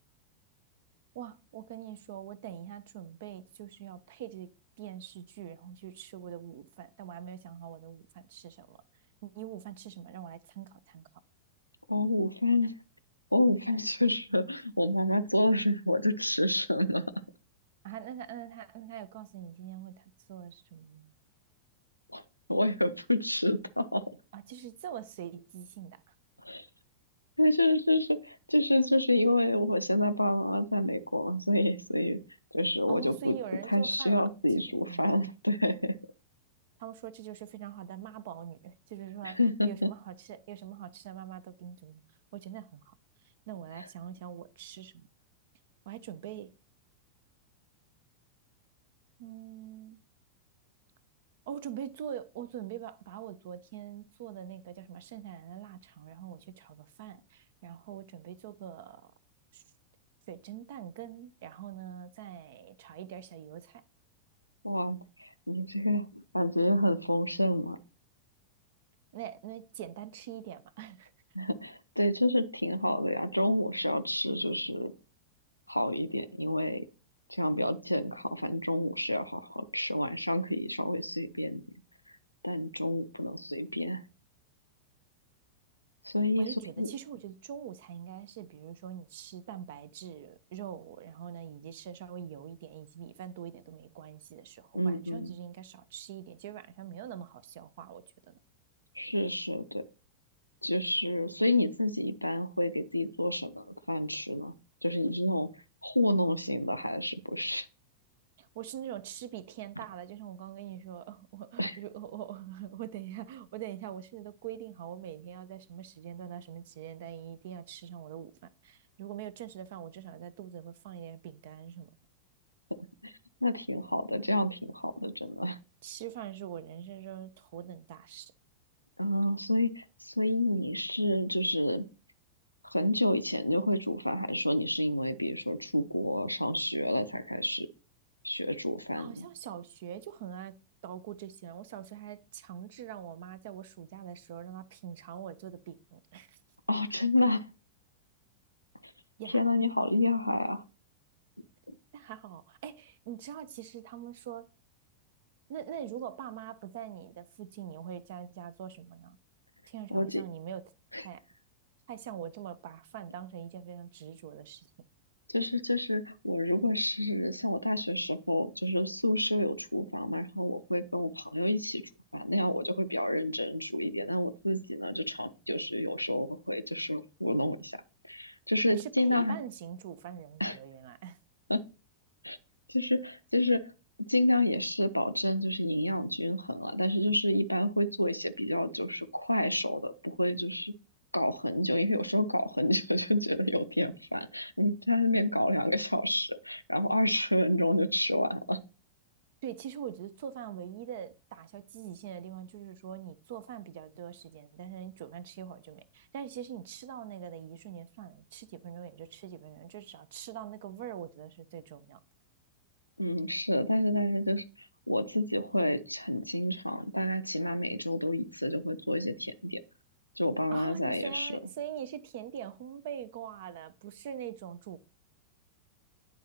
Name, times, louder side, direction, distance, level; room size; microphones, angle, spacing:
voice 1, 1.1-4.5 4.8-8.8 9.2-11.1 17.8-21.1 24.3-26.0 32.9-34.2 34.9-35.1 36.8-42.0 42.3-42.9 43.5-45.1 45.9-46.5 49.2-50.0 51.5-59.1 59.5-59.6 60.3-63.8 69.1-71.1 86.4-98.4 108.4-121.9 125.8-128.3 138.9-140.6 140.8-146.4 149.2-149.4 151.9-154.5 155.5-159.2 159.7-160.6 161.0-161.2 161.9-164.7 178.7-181.2 199.4-212.0 220.5-224.8, right 10 dB, 55° right, 0.4 m, -43 dB
voice 2, 11.9-12.7 13.3-17.0 22.1-22.2 22.5-24.1 26.4-26.7 27.4-32.2 32.5-33.4 33.7-35.9 39.2-39.9 64.6-67.8 71.3-74.9 75.7-76.9 77.3-81.6 82.4-84.0 86.0-86.9 94.7-95.3 99.0-99.8 100.6-104.5 104.8-105.5 105.8-107.7 111.6-111.8 123.0-123.1 123.4-125.6 129.0-131.9 132.6-137.7 138.2-139.3 146.7-147.4 149.2-150.6 159.9-160.2 160.9-161.0 165.3-171.8 172.1-177.8 178.1-179.4 180.4-180.6 181.5-181.6 182.2-182.4 182.7-183.6 184.1-190.7 191.1-198.6 213.0-214.4 214.9-219.6 220.2-221.3, left 1 dB, 90° left, 0.4 m, -29 dB
10.0 x 3.9 x 2.8 m
figure-of-eight pair, 90°, 0 cm